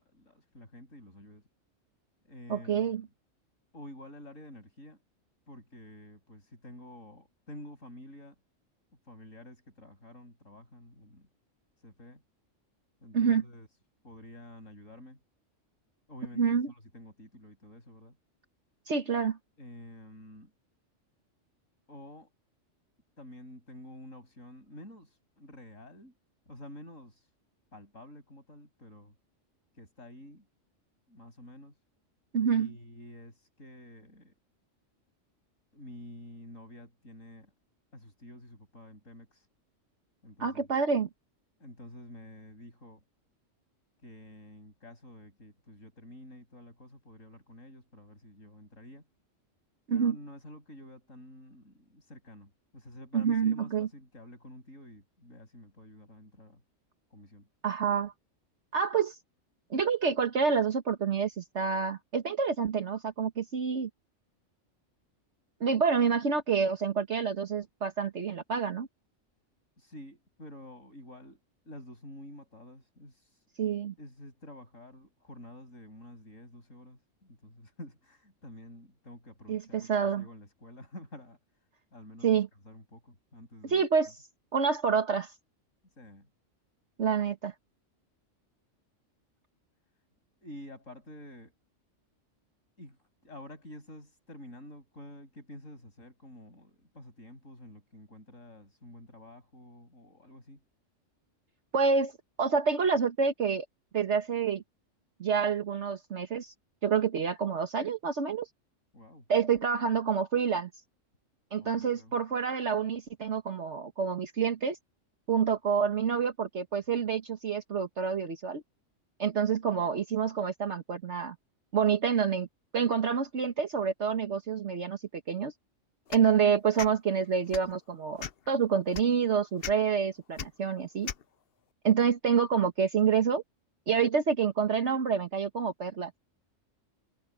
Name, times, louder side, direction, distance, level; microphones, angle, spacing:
voice 1, 0.0-1.5 2.2-3.0 3.7-5.0 5.5-8.4 9.0-11.3 11.8-12.2 13.0-13.7 14.0-15.2 16.1-18.2 19.6-20.5 21.9-22.3 23.2-26.1 26.5-27.3 27.7-29.1 29.7-30.5 31.1-31.8 32.5-34.3 35.7-37.5 37.9-39.5 40.2-40.7 41.6-43.0 44.0-49.1 49.9-56.6 57.1-57.5 69.8-71.4 71.7-73.5 74.0-79.9 80.2-81.4 81.9-83.8 85.9-86.3 90.4-91.6 92.8-100.6 108.9-109.2 111.6-112.2, left 1 dB, 80° left, 8.1 m, -49 dB
voice 2, 2.5-3.0 13.1-13.4 16.4-16.7 18.9-19.4 32.3-32.7 40.4-41.1 49.9-50.1 53.1-53.9 57.6-58.1 58.7-59.2 59.7-63.9 65.6-68.9 73.6-73.9 79.5-80.3 82.2-82.5 83.6-84.2 84.5-85.3 87.0-87.5 101.7-102.1 102.4-103.7 103.9-104.6 105.2-106.5 106.8-108.5 109.3-110.7 111.5-114.8 115.3-118.6 119.2-121.4 121.7-122.5 122.7-125.0 125.3-125.5 126.1-131.1 131.8-133.4 133.9-136.1, right 6 dB, 65° right, 1.7 m, -27 dB
sound 1, 126.1-126.3 126.8-126.9 127.5-127.7 128.2-128.5 128.9-129.1 129.6-129.7 130.4-130.5 131.1-131.2, left 8 dB, 55° left, 0.9 m, -37 dB
omnidirectional pair, 1.3 m